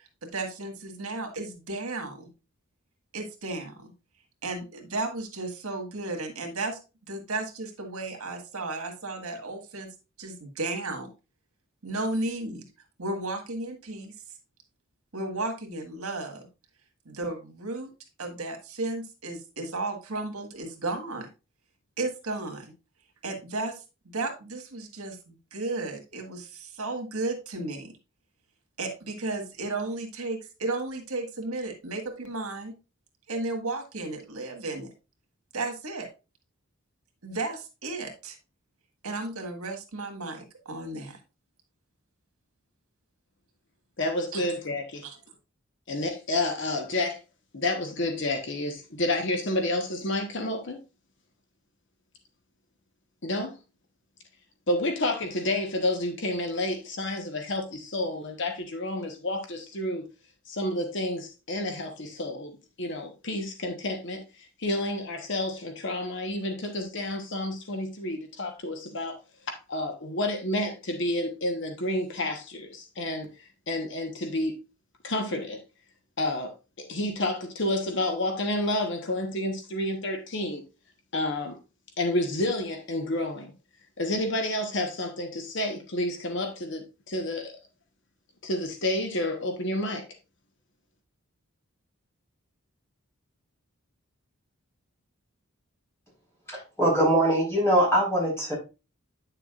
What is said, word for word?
But that census now is down. It's down. And that was just so good. And, and that's the, that's just the way I saw it. I saw that offense just down. No need. We're walking in peace. We're walking in love. The root of that fence is, is all crumbled. It's gone. It's gone. And that's that. This was just good. It was so good to me. It, because it only takes it only takes a minute. Make up your mind and then walk in it, live in it. That's it. That's it. And I'm going to rest my mic on that. That was good, Jackie. And that, uh, uh, Jack, that was good, Jackie. Is did I hear somebody else's mic come open? No? But we're talking today, for those of you who came in late, signs of a healthy soul. And Doctor Jerome has walked us through some of the things in a healthy soul. You know, peace, contentment, healing ourselves from trauma. He even took us down Psalms twenty-three to talk to us about uh, what it meant to be in, in the green pastures and and, and to be comforted. Uh, he talked to us about walking in love in Corinthians three and thirteen, um, and resilient and growing. Does anybody else have something to say? Please come up to the to the to the stage or open your mic. Well, good morning. You know, I wanted to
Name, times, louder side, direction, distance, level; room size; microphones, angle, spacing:
voice 1, 0.2-2.3 3.1-3.9 4.4-6.8 7.1-9.9 10.2-11.1 11.8-12.6 13.0-14.1 15.1-16.5 17.0-17.9 18.2-21.3 22.0-22.7 23.2-27.9 28.8-32.7 33.3-34.9 35.5-36.1 37.2-38.4 39.0-41.2 44.3-44.4 45.0-45.1, right 2 dB, 90° right, 1.8 m, -34 dB
voice 2, 44.0-45.0 45.9-47.2 47.5-50.8 53.2-53.6 54.7-60.0 60.5-64.2 64.6-69.2 69.5-73.3 73.7-74.6 75.0-75.6 76.2-80.6 81.1-81.6 82.0-83.5 84.0-87.6 88.4-90.0, left 1 dB, 55° left, 1.2 m, -30 dB
voice 3, 96.5-98.5, right 1 dB, 10° left, 4.4 m, -22 dB
9.2 x 6.7 x 2.5 m
head